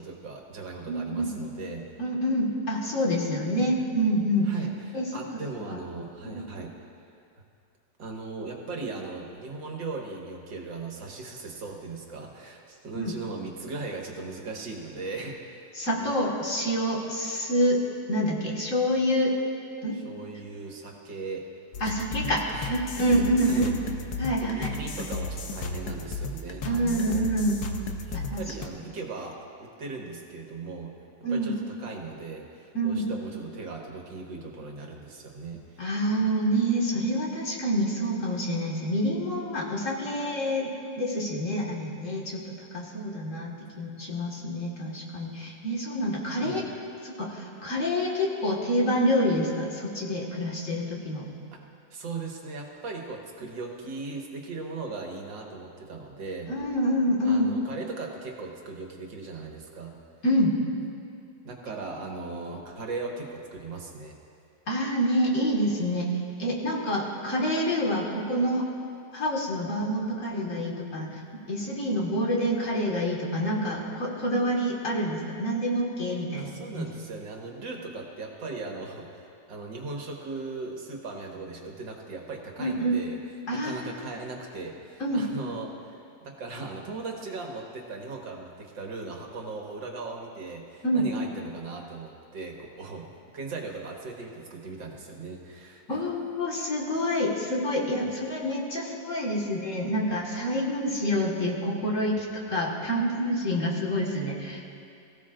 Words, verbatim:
とかじゃがいもとかありますので、うんうん。あ、そうですよね。うんうん。はい。え、そっあっても、あかそっか。の、はいはい。あの、やっぱりあの、日本料理におけるあの、さしすせそっていうんですか、そのうちのまあみっつぐらいがちょっと難しいので、砂糖、塩、酢、なんだっけ、醤油、ん醤油、酒、あ、酒か。うん。はい。はいはい。みりとかはちょっと大変なんですよね。うんうんうん。やっぱりあの、行けば売ってるんですけれども、やっぱりちょっとうん。高いので、どうしてうん。もちょっと手が届きにくいところになるんですよね。ああね、それは確かにそうかもしれないですね。みりんも、まあ、お酒ですしね、あれね、ちょっと高そうだなって気もしますね、確かに。えーそうなんだ。カレー、はい。そっか、カレー結構定番料理ですか、そっちで暮らしてる時の。そうですね。やっぱりこう作り置きできるものがいいなと思ってたのうで、んうんあの、カレーとかって結構作り置きできるじゃないですか。うん。うん。だから、あの、カレーは結構作りますね。ああね、いいですね。え、なんか、カレールーはここのハウスのバーモントカレーがいいとか、エスビー のゴールデンカレーがいいとか、なんかこ、こだわりあるんですか、何でも OK みたいあ、なそうな感じで。んですよね。あの、ルーとかってやっぱりあの、あの、日本食スーパーみたいなところでしか売ってなくて、やっぱり高いのうんうん。で、なかなかあ買えなくて、あ、うあん。の、だから、あの友達が持ってった、日本から持ってきたルーの箱の裏側を見て、うん。何が入ってるのかなと思って、こう、原材料とか集めてみて作ってみたんですよね。おー、すごい、すごい。いや、それめっちゃすごいですね。なんか、再現しようっていう心意気とか、探求心がすごいですね。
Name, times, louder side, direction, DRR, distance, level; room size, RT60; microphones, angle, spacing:
voice 1, 0.0-1.9 4.4-6.7 8.0-15.7 16.0-16.2 19.9-21.5 21.7-21.9 22.5-22.7 23.4-23.7 24.3-27.1 28.0-31.0 31.3-35.9 46.4-46.6 51.5-51.6 51.9-56.5 57.2-60.0 61.4-64.2 76.4-83.2 83.5-96.1, right 3 dB, 85° right, 0 dB, 2.2 m, -38 dB
voice 2, 0.9-1.3 2.0-4.5 4.9-5.0 5.7-5.8 6.3-6.4 12.9-13.1 15.8-19.4 19.8-20.0 21.8-23.7 24.2-24.7 26.6-27.6 28.1-28.4 31.2-31.5 32.7-33.0 35.8-42.4 42.7-46.6 47.0-51.3 56.5-57.5 60.2-60.6 64.7-66.1 66.4-68.6 69.1-71.2 71.5-76.9 82.6-83.0 83.5-83.9 85.0-85.2 90.8-91.0 95.9-104.6, equal, 45° left, -2 dB, 2.1 m, -27 dB
sound 1, 21.7-28.7, left 2 dB, 65° left, 1.3 m, -34 dB
22.5 x 15.5 x 2.5 m, 2.5 s
omnidirectional pair, 2.0 m